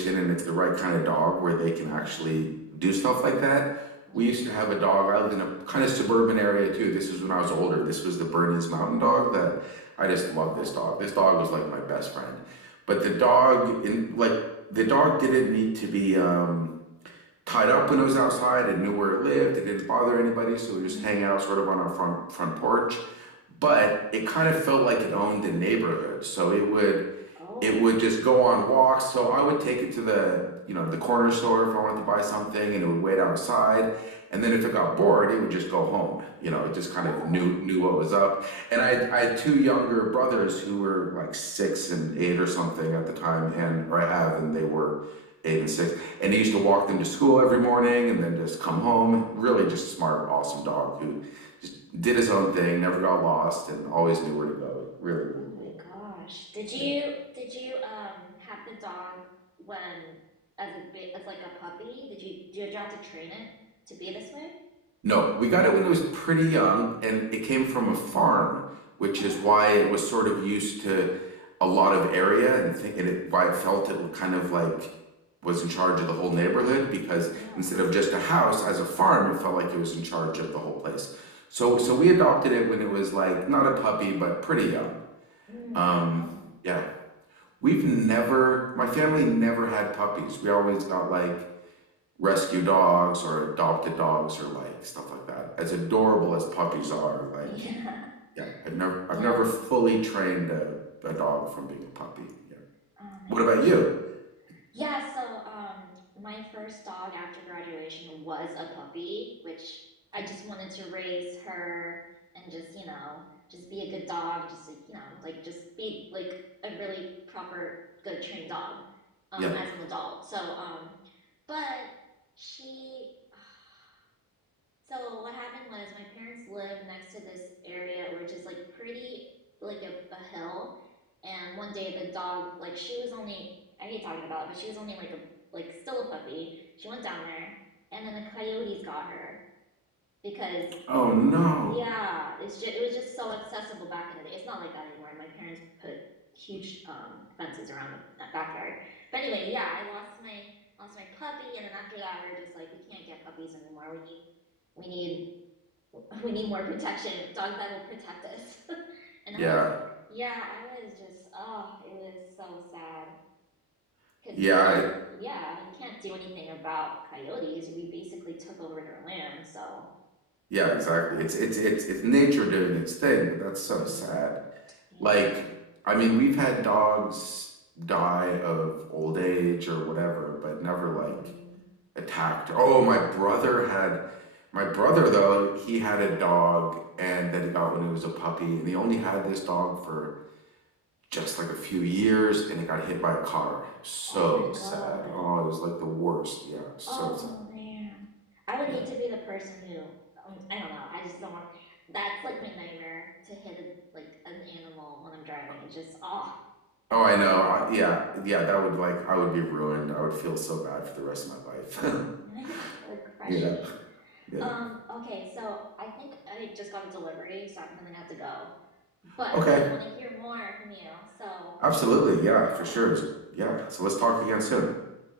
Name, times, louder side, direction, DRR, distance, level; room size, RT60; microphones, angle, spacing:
voice 1, 0.0-2.5 2.7-3.8 4.1-14.4 14.7-16.7 17.5-23.3 23.6-27.0 27.6-44.9 45.4-55.7 65.0-68.6 69.0-71.1 71.4-74.9 75.4-85.0 85.7-86.2 86.6-86.9 87.6-91.3 92.2-97.5 98.4-100.8 101.0-102.6 103.3-103.9 119.4-119.5 140.9-141.7 159.4-159.7 164.4-164.8 170.5-174.3 175.0-175.5 175.8-177.5 177.8-181.1 182.0-184.0 184.5-186.7 187.0-190.1 191.1-197.1 206.9-212.1 212.4-212.7 213.3-213.7 214.3-214.4 219.3-219.6 221.6-223.0 223.3-224.7, right 3 dB, 70° right, 0 dB, 1.9 m, -25 dB
voice 2, 1.8-2.3 4.1-4.4 10.3-10.9 20.8-21.2 27.4-28.0 37.0-37.5 55.4-59.2 59.6-60.2 60.6-63.5 63.9-64.5 69.2-70.0 77.3-77.8 85.5-86.6 97.4-98.7 99.1-99.6 103.0-103.7 104.4-109.8 110.1-112.0 112.3-113.2 113.5-116.3 116.6-117.7 118.0-118.8 119.3-120.9 121.5-121.9 122.4-123.1 123.3-124.0 124.9-129.2 129.6-130.7 131.2-133.5 133.8-135.2 135.5-137.5 137.9-139.4 140.2-140.7 141.6-146.0 146.3-150.5 150.8-154.2 154.8-155.2 155.9-159.7 160.1-163.1 164.2-164.8 165.1-169.8 170.9-171.4 173.7-174.2 174.9-175.5 180.9-181.6 194.1-195.3 196.9-198.1 198.5-199.9 200.2-206.4 206.9-207.6 212.2-218.5 219.2-221.6 222.5-222.8, equal, 10° right, -3 dB, 2.5 m, -39 dB
13.5 x 8.4 x 3.1 m, 0.93 s
wide cardioid pair, 155°, 38 cm